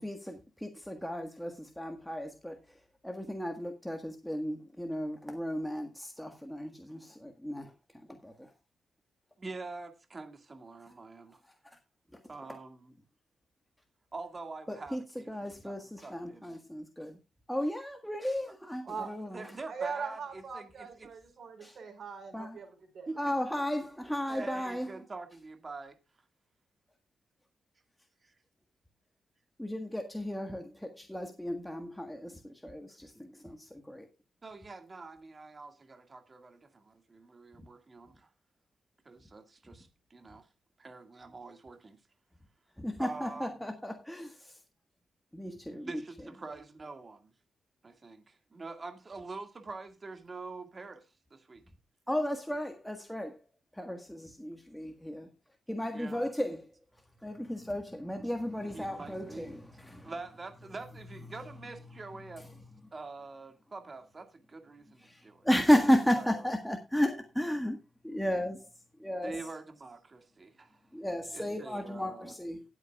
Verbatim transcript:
pizza, pizza guys versus vampires, but everything I've looked at has been, you know, romance stuff, and I just like, nah, can't be bothered. Yeah, it's kind of similar on my end. Um, although I've but pizza guys versus vampires sounds good. Oh yeah, really? I, well, they're they're I bad. It's like it's, it's, I just wanted to say hi and hope you have a good day. Oh hi, hi, hey, bye. Good talking to you. Bye. We didn't get to hear her pitch lesbian vampires, which I always just think sounds so great. Oh yeah, no, I mean I also got to talk to her about a different lesbian movie I'm working on, because that's just, you know, apparently I'm always working. Um, me too. This me should too. surprise no one. I think. No, I'm a little surprised there's no Paris this week. Oh, that's right. That's right. Paris is usually here. He might be yeah. voting. Maybe he's voting. Maybe everybody's he out voting. Be. That that's that's if you're gonna miss Joey at uh, Clubhouse, that's a good reason to do it. yes. Yes. Save our democracy. Yes. Save our democracy.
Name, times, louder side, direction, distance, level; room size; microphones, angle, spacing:
voice 1, 0.0-2.8 3.0-7.7 8.1-8.5 11.6-11.8 12.1-12.2 14.7-15.0 15.3-17.2 17.5-19.5 21.6-21.8 22.3-22.6 23.2-25.0 29.6-34.1 42.8-44.6 45.3-46.0 52.1-53.4 53.7-55.3 55.7-56.7 57.2-60.1 61.3-61.6 62.2-62.6 65.0-67.8 68.0-68.7 69.0-69.5 70.9-72.6, equal, 5° left, 1.5 m, -34 dB
voice 2, 9.4-11.4 12.3-12.9 14.1-15.8 16.0-16.5 19.3-21.1 23.1-23.4 24.3-26.0 28.2-28.3 34.4-38.3 39.1-40.5 40.8-42.0 43.0-43.5 45.7-47.3 47.8-51.1 51.3-51.6 55.9-56.3 58.6-59.6 60.0-62.6 62.9-65.5 66.2-66.3 69.2-70.8 71.3-72.3, right 3 dB, 35° right, 2.0 m, -45 dB
voice 3, 19.7-22.7 22.9-23.1, right 5 dB, 65° right, 4.7 m, -40 dB
19.0 x 8.2 x 2.4 m
cardioid pair, 90°, 0 cm